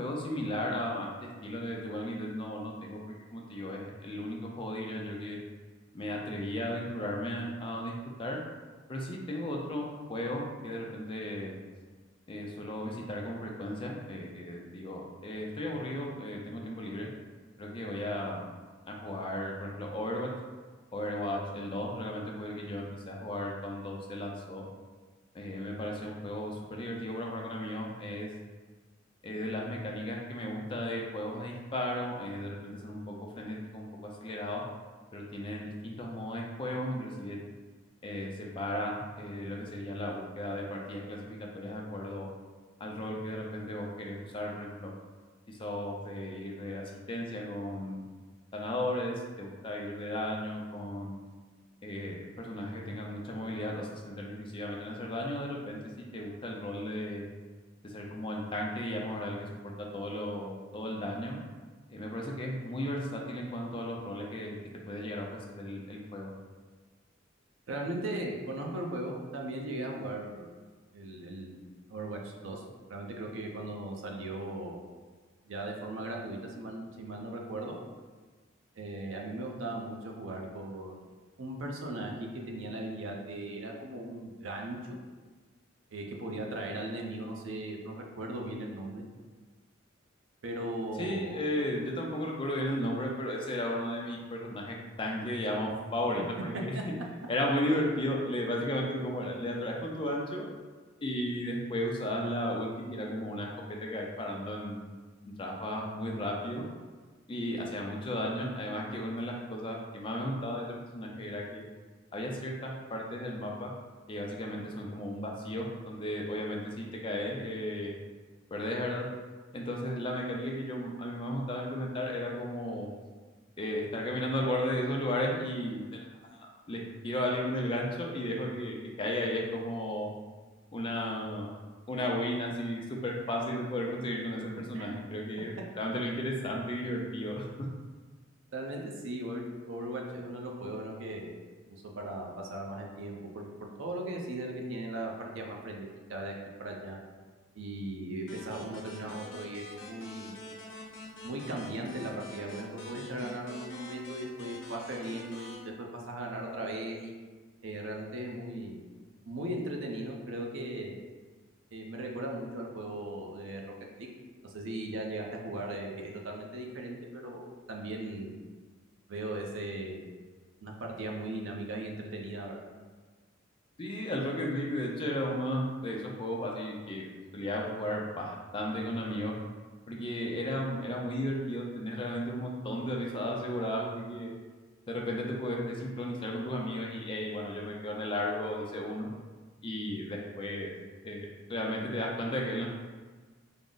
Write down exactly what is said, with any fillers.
juego similar a, a este estilo que, que igualmente no, no tengo, porque como te digo, es el único juego, diría yo, que me atreví a aventurarme a, a disfrutar. Pero sí tengo otro juego que de repente eh, suelo visitar con frecuencia, que, que digo, eh, estoy aburrido, eh, tengo tiempo libre, creo que voy a, a jugar, por ejemplo, Overwatch. Overwatch el dos realmente fue el que yo empecé a jugar cuando se lanzó. Eh, me pareció un juego súper divertido para jugar con amigos. Es eh, de las mecánicas que me gusta de juegos de disparo, eh, de repente ser un poco frenético, un poco acelerado, pero tienen distintos modos de juego, inclusive eh, separa eh, lo que sería la búsqueda de partidas clasificatorias de acuerdo al rol que de repente vos querés usar. Por ejemplo, si sos de ir de asistencia con sanadores, si te gusta ir de daño con eh, personajes que tengan mucha movilidad, o se centran exclusivamente en hacer daño. De repente, si te gusta el rol de, de ser como el tanque, digamos, el que soporta todo, lo, todo el daño, eh, me parece que es muy versátil en cuanto a los roles que, que te puede llegar a ofrecer el, el juego. Realmente conozco el juego, también llegué a jugar el, el Overwatch dos. Realmente creo que cuando salió ya de forma gratuita, si mal, si mal no recuerdo, eh, a mí me gustaba mucho jugar con un personaje que tenía la habilidad de, era como un gancho eh, que podía atraer al enemigo, no sé, no recuerdo bien el nombre. Pero... Sí, eh, yo tampoco recuerdo bien el nombre, pero ese era uno de mis personajes tanque, digamos, favoritos, porque era muy divertido. Le, básicamente como le atraes con tu gancho y después usabas la ulti, que era como una escopeta que iba disparando en ráfagas muy rápido y hacía mucho daño. Además que una de las cosas que más me gustaba de este personaje era que había ciertas partes del mapa que básicamente son como un vacío, donde obviamente si te caes, eh, perdés, ¿verdad? Entonces la mecánica que yo, a mí más me gustaba implementar era como eh, estar caminando al borde de esos lugares y le tiro a alguien del gancho y dejo que, que caiga, y es como una, una win así súper fácil de poder conseguir con ese personaje. Creo que es realmente interesante y divertido. Realmente sí, Overwatch es uno de los juegos, ¿no?, que uso para pasar más el tiempo, por, por todo lo que decís, el que tiene la partida más frenética de aquí para allá. Y empezaba uno terminaba otro y es muy, muy cambiante la partida. Por ejemplo, puedes estar ganando en un momento y después vas perdiendo y después pasas a ganar otra vez. Eh, realmente es muy, muy entretenido. Creo que eh, me recuerda mucho al juego de Rocket League. No sé si ya llegaste a jugar, eh, que es totalmente diferente, pero también veo ese, unas partidas muy dinámicas y entretenidas. Sí, el Rocket League de hecho era uno de esos juegos así que solía jugar bastante con amigos, porque era, era muy divertido, tener realmente un montón de risadas aseguradas, porque de repente te puedes desincronizar con tus amigos y hey, bueno, yo me quedo en el largo, dice uno, y después eh, realmente te das cuenta de que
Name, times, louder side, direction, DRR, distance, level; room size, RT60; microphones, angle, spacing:
voice 1, 0.0-5.4 5.9-8.4 8.9-11.6 12.3-17.1 17.6-18.5 18.9-20.3 20.9-24.7 25.3-28.3 29.2-34.6 35.1-37.4 38.0-42.3 42.8-44.9 45.5-48.0 48.5-51.2 51.8-55.8 56.1-57.3 57.8-59.5 59.8-61.4 61.9-64.6 64.9-66.3 91.0-96.7 97.3-100.4 101.0-104.8 105.3-106.6 107.3-111.6 112.1-113.7 114.1-118.0 118.5-119.1 119.5-122.9 123.6-126.0 126.4-130.1 130.7-131.5 131.9-137.7 173.8-177.1 177.3-179.3 179.9-184.3 184.9-189.1 189.6-190.7 191.0-192.7, left 1 dB, 25° left, -1 dB, 0.4 m, -35 dB
voice 2, 67.7-70.5 70.9-71.6 71.9-72.6 72.9-74.8 75.5-77.8 78.8-81.1 81.4-85.0 85.9-89.0 90.4-91.4 96.7-96.8 97.7-97.9 134.7-135.0 138.5-141.3 141.7-146.3 146.6-147.0 147.5-150.4 151.2-157.1 157.6-158.8 159.3-160.9 161.7-164.1 164.4-168.3 169.1-170.0 170.6-172.6, right 1 dB, 75° right, 0 dB, 0.6 m, -38 dB
sound 1, 148.3-155.6, left 1 dB, 70° left, 0.8 m, -46 dB
3.6 x 2.0 x 3.8 m, 1.4 s
head